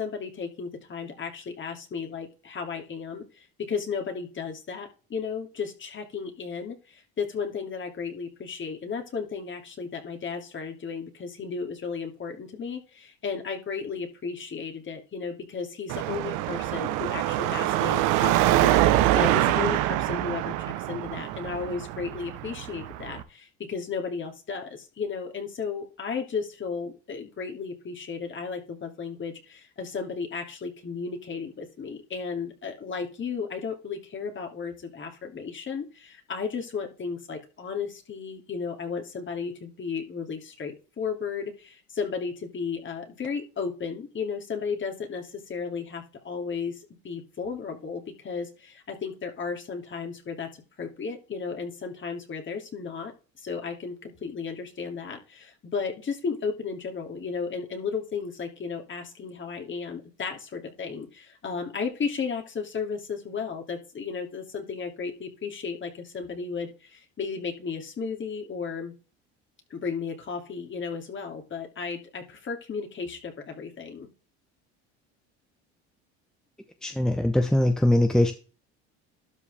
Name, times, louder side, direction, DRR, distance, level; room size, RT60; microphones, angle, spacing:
voice 1, 0.0-53.1 53.4-68.9 69.7-74.1, left 5 dB, 35° left, 3 dB, 2.7 m, -34 dB
Car passing by / Traffic noise roadway noise / Engine, 15.9-23.2, right 14 dB, 70° right, 1.0 m, -25 dB
voice 2, 76.8-78.3, left 1 dB, ahead, 6 dB, 1.0 m, -21 dB
12.5 x 4.7 x 3.5 m, 0.34 s
supercardioid pair, 85°, 33 cm